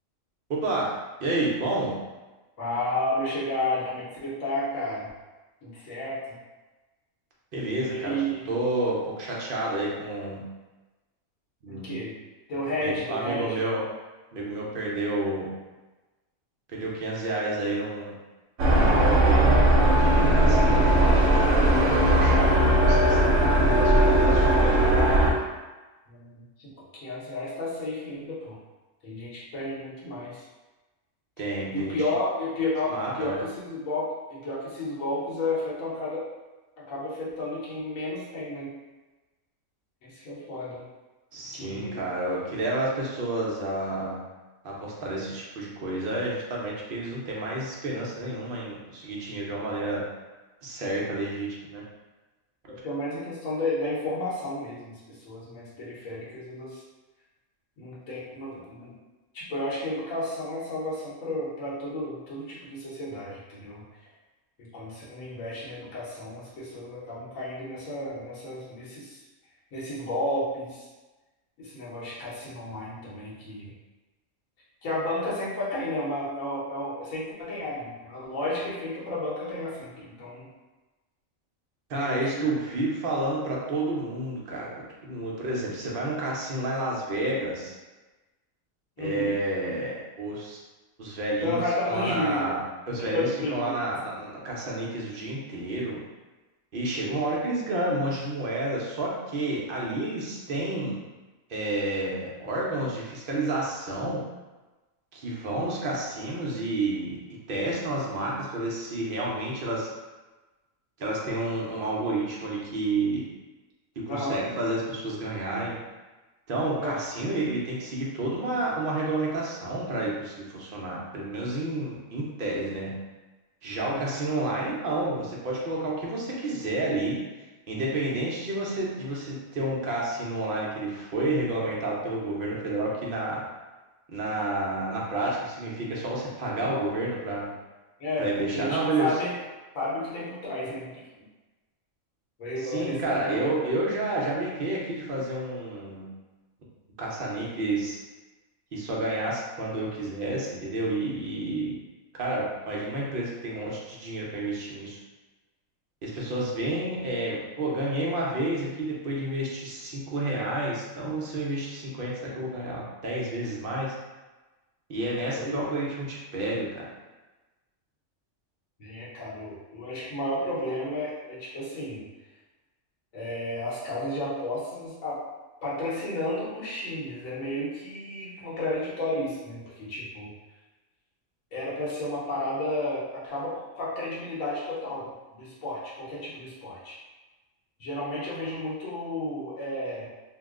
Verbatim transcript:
Opa, e aí, bom? Fala, meu chegado, como é que você tá, cara? Tudo certo? Beleza, E cara. aí, Tô um pouco chateado aí com o um quê? Deu ami- head, um deu amigo head? meu. Amigo meu perdeu, perdeu quinhentos reais aí num, num golpe de cassino. Tô, tô chateado com a situação, cara. Não posso ficar triste de jeito nenhum. Hum, cinco- quinhentos reais tá safe ainda, pô. Tem gente que perde muito mais. Tem, E o tem gente que pior, e o se pior, e o mata, pior que né? esses golpes, e o pior que esses golpes afetam cada, acaba afetando quem menos tem, né? Esse que é o foda. Sim, Porque, cara. O que leva as pessoas a, a apostar nesse tipo de coisa é justamente que eles não têm mais esperança nenhuma em conseguir dinheiro de uma maneira certa, legítima, né? acho que é mais a questão da, da informação mesmo. As pessoas mais periféricas, elas Não tem, não- não- tipo, eu acho que a educação é salvação para todo, todo tipo de sociedade, entendeu? E quando você não investe na educação, as pessoas acabam caindo nessa, nessas, nesses, nesses golpes, esse negócio de cassino online também, que, que a banca sempre vai cair, né? Uma, é, o- é, o- sempre vai ganhar, né? A lógica é feita para a banca ganhar sempre. Então, Cara, é isso que eu se. vivo falando pra todo mundo, cara, pra todo mundo. Por exemplo, você vai num cassino lá em Las Vegas, Uhum. é, os, os Você não velhinhos vai ter ficam lá prejuízo. na, os Você não vai velhinhos ter ficam lá prejuízo. na, na, na caça-níqueis o dia inteiro. E chega uma hora que eles ganham um monte de moeda, só que ali eles têm é, órgãos de fiscalização que vão nos cassinos e, e testam as máquinas para ver se realmente elas, elas têm um, um algoritmo ali que que Aham. consegue fazer as pessoas ganharem. Então, o É. cassino ele, ele tem que seguir toda uma, uma regulamentação para ele conseguir funcionar, pelo menos em, em tese, né? Já o Uhum. cassino online, não. Você pode colocar o que você quiser ali, independente de você, de você ter um cassino online que ele foi regulamentado pelo governo federal, que na, na, na prática isso significa só você pagar o governo para para É, ele tem deixar. Não, gente que beleza. sabe, sabe o que tem por trás, né? Tipo, foi o Sim, cara, eu, exemplo. eu já, já brinquei aqui de fazer um, um caça-níqueis que só ganhasse quando eu quisesse, entendeu? E, e, cara, imagina uma empresa que tem um monte de dinheiro para investir nisso. E as pessoas veem, é, pô, ganhei uma vez aqui depois de investir cinco reais, então se eu investir cinquenta, será que eu vou ganhar dez vezes mais? E é nessa que o Pois é. algoritmo te pega, cara. É, cara, eu, eu acho que o maior problema é, é tipo assim, é as casas de apostas a- patrocinando os times. É meio que contraditório isso, né? Porque, tipo, era pra ser uma parada, acaba com com a credibilidade total do esporte, qualquer tipo de esporte. Geralmente eu vejo muito.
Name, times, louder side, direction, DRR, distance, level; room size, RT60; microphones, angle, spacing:
voice 1, 0.5-1.9 7.5-10.4 11.6-11.9 12.8-13.8 14.3-15.5 16.7-18.1 18.7-19.7 19.9-21.6 22.0-25.1 31.4-32.0 32.9-33.4 41.3-44.2 44.6-50.0 50.6-51.8 81.9-84.7 85.0-87.8 89.0-90.6 91.0-91.6 91.9-96.0 96.7-101.0 101.5-104.2 105.1-107.2 107.5-109.9 111.0-113.2 114.1-115.8 116.5-122.9 123.6-127.2 127.7-133.4 134.1-137.5 138.2-139.1 142.6-146.1 147.0-148.0 148.7-151.7 152.2-155.0 156.0-163.9 164.9-166.8, right 2 dB, 50° right, -4 dB, 0.7 m, -30 dB
voice 2, 2.6-5.1 5.6-6.4 7.8-8.5 11.7-12.1 12.5-13.6 26.1-26.7 27.0-28.6 29.0-30.4 31.7-36.3 36.8-38.7 40.0-40.8 41.5-42.1 52.7-56.8 57.8-59.0 59.3-63.8 64.6-69.2 69.7-70.9 71.6-73.7 74.8-80.5 82.0-82.4 89.0-89.3 91.4-92.5 93.0-93.8 114.0-114.4 116.8-117.0 123.8-124.1 138.0-139.4 139.7-140.9 142.4-143.5 165.4-165.6 168.8-172.0 173.1-175.2 175.6-180.3 181.5-185.1 185.4-187.0 187.8-190.1, left 1 dB, 75° left, -7 dB, 1.3 m, -32 dB
All Dark, 18.6-25.3, right 1 dB, 70° right, 1.0 m, -19 dB
2.9 x 2.0 x 3.5 m, 1.2 s
omnidirectional pair, 1.4 m